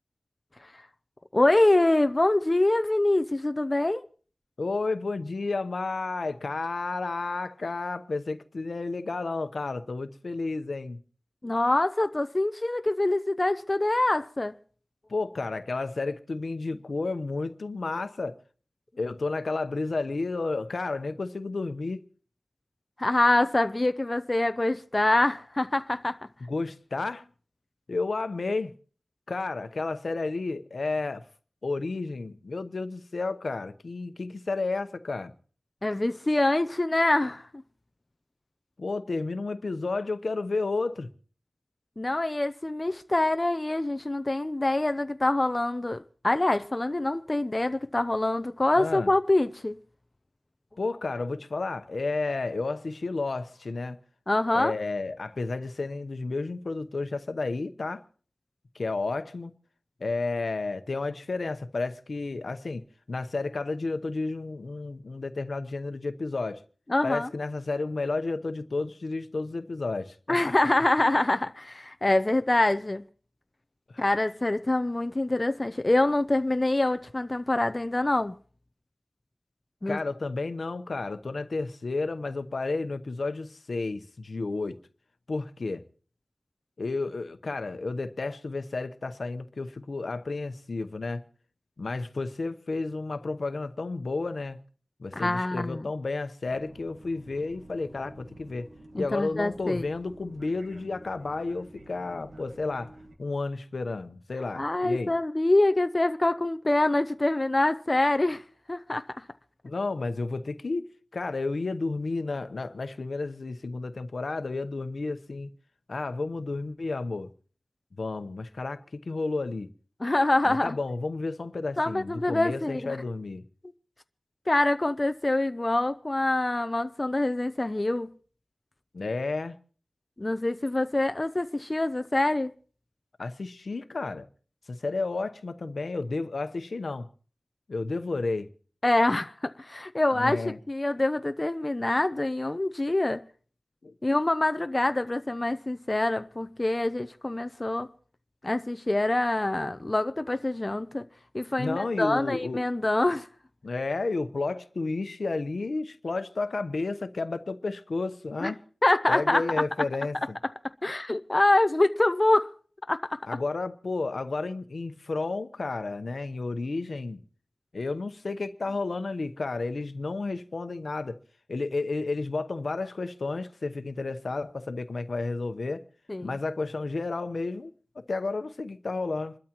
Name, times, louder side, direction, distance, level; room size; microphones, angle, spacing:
voice 1, 1.3-4.0 11.4-14.5 23.0-26.2 35.8-37.5 42.0-49.8 54.3-54.7 66.9-67.3 70.3-73.0 74.0-78.3 79.8-80.0 95.2-95.8 99.0-99.8 104.6-108.4 108.7-109.2 120.0-120.8 121.8-123.0 124.5-128.1 130.2-132.5 138.8-143.2 144.0-147.9 148.4-151.1 151.3-153.3 158.4-158.5 158.8-159.4 160.8-162.5 162.9-163.2 176.1-176.4, left 2 dB, 35° left, 0.6 m, -25 dB
voice 2, 4.6-11.0 15.1-18.4 19.0-22.0 26.5-27.2 27.9-28.7 29.3-31.2 31.6-35.3 38.8-41.1 48.8-49.1 50.8-54.0 54.5-58.0 58.7-59.5 60.0-66.6 67.0-70.5 73.9-74.0 79.9-84.8 85.3-85.8 86.8-91.2 91.8-94.6 95.0-98.7 98.9-102.9 103.2-105.1 109.6-110.9 111.1-115.5 115.9-117.3 118.0-119.7 120.4-123.4 128.9-129.6 133.2-134.3 134.7-137.1 137.7-138.5 140.1-140.6 143.8-143.9 151.6-152.6 153.6-158.6 159.1-160.4 163.3-167.2 167.7-171.2 171.5-175.8 176.2-177.7 178.1-179.4, left 3 dB, 80° left, 0.9 m, -31 dB
sound 1, 96.4-103.2, right 1 dB, 80° right, 1.6 m, -50 dB
27.5 x 12.5 x 3.0 m
wide cardioid pair, 55°, 0 cm